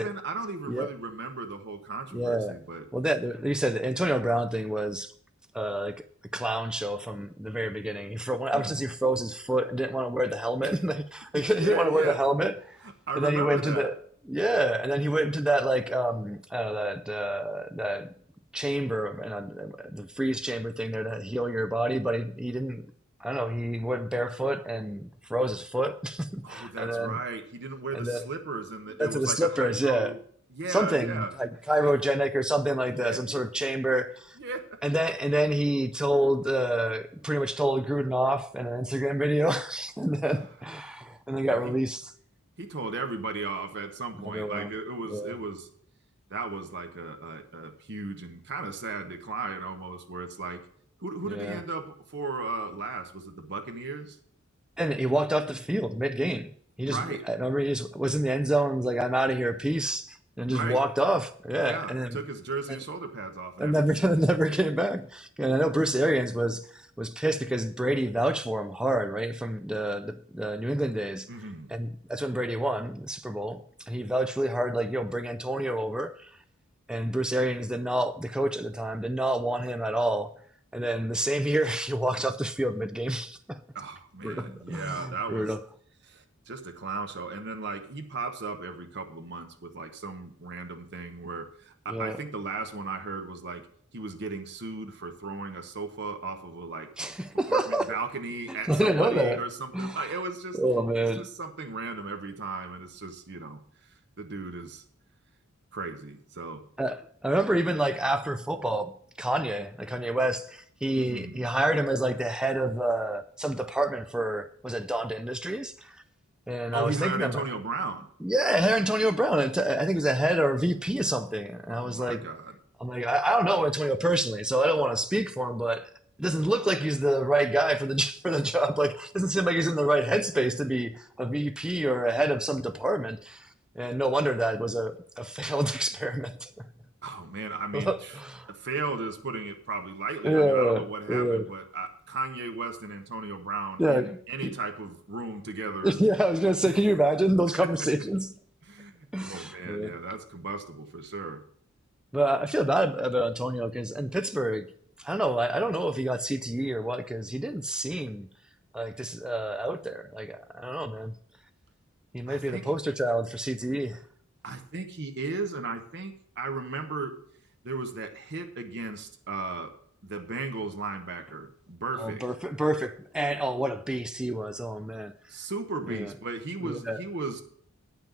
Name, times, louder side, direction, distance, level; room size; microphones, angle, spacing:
voice 1, 0.0-2.8 8.5-8.9 10.6-10.8 11.3-12.2 13.1-13.9 26.4-30.2 30.5-31.3 31.8-31.9 32.9-33.4 34.4-34.8 40.3-40.4 41.5-41.7 42.6-45.7 46.3-50.6 51.0-54.2 56.8-57.2 60.4-60.8 61.6-64.0 71.3-71.7 83.7-85.5 86.0-93.7 93.9-96.9 97.5-100.6 101.0-103.6 104.2-104.8 105.7-106.6 111.0-111.5 116.7-118.1 121.7-122.5 137.0-138.2 138.5-146.0 146.6-146.7 147.6-147.9 148.7-151.4 162.3-162.6 164.4-167.2 167.6-169.7 170.0-172.2 175.3-177.4, right 3 dB, 55° right, 1.1 m, -35 dB
voice 2, 2.1-2.6 2.9-5.1 5.5-6.0 6.3-12.8 13.2-14.0 14.3-18.1 18.5-22.9 23.2-27.2 27.9-28.3 29.0-30.2 30.7-34.4 34.8-42.1 44.3-44.7 45.1-45.3 51.3-51.6 54.8-56.5 56.8-62.2 62.7-62.8 63.6-71.3 71.7-76.3 76.9-80.3 80.7-83.6 84.2-85.6 91.9-92.2 97.0-98.0 98.7-99.4 99.7-100.0 100.5-101.3 106.8-116.0 116.5-117.4 118.2-122.3 122.8-125.9 126.2-133.5 133.8-136.7 137.7-138.5 140.2-141.4 143.8-144.5 145.8-148.3 149.1-149.9 152.1-154.7 155.0-158.3 158.7-161.1 162.1-164.0 172.0-175.1 175.9-176.1 176.6-177.0, right 1 dB, 5° right, 0.3 m, -27 dB
8.9 x 5.9 x 6.9 m
head